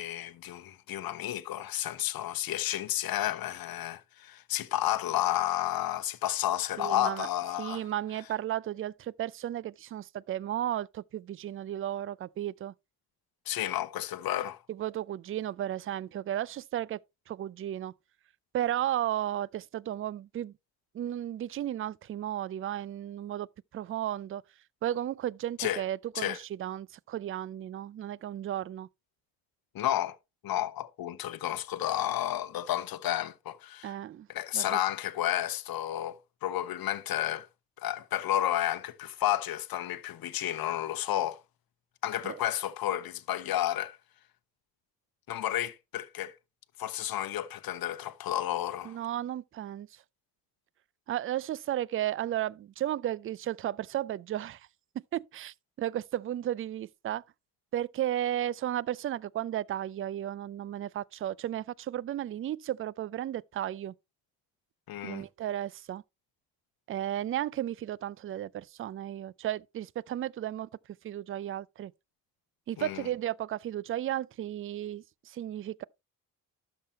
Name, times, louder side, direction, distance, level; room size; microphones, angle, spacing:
voice 1, 0.0-7.8 13.5-14.6 25.6-25.8 26.1-26.4 29.7-30.2 30.4-33.9 34.3-37.5 37.8-41.4 42.0-44.0 45.3-46.3 46.8-49.0 64.9-65.2 72.8-73.1, left 12 dB, 60° left, 0.9 m, -31 dB
voice 2, 6.8-7.3 7.6-12.7 14.7-17.0 17.3-17.9 18.5-20.5 20.9-23.5 23.7-24.4 24.8-28.9 33.8-34.3 34.5-34.8 42.2-42.3 48.8-50.0 51.1-54.7 55.1-57.2 57.7-63.9 65.0-66.0 66.9-70.7 71.0-71.9 72.7-75.8, right 12 dB, 35° right, 0.4 m, -34 dB
12.0 x 5.7 x 3.0 m
hypercardioid pair, 50°, 40 cm